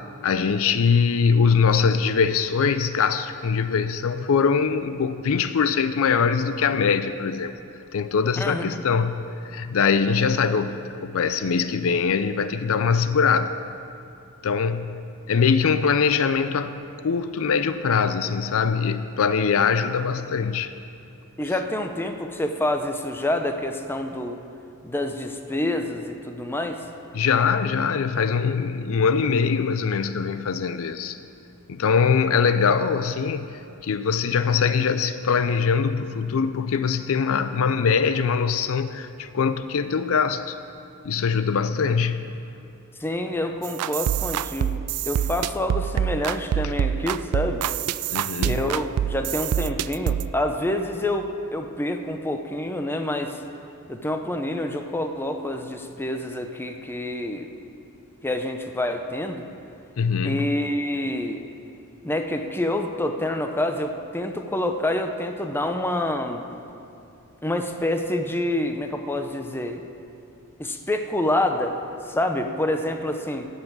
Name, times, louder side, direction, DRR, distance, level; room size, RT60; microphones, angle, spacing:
voice 1, 0.0-7.5 7.9-13.6 14.4-15.0 15.3-20.7 27.1-31.2 31.7-40.6 41.0-42.3 48.1-48.6 60.0-60.5, left 6 dB, 65° left, 11 dB, 0.5 m, -22 dB
voice 2, 21.4-24.4 24.8-26.8 43.0-47.7 48.4-53.4 53.9-57.5 58.2-59.5 60.2-61.4 62.0-66.5 67.4-69.8 70.6-71.8 72.1-73.5, left 1 dB, 10° left, 5 dB, 0.7 m, -27 dB
sound 1, 43.6-50.3, right 9 dB, 85° right, 0.3 m, -26 dB
15.5 x 5.7 x 8.7 m, 2.6 s
head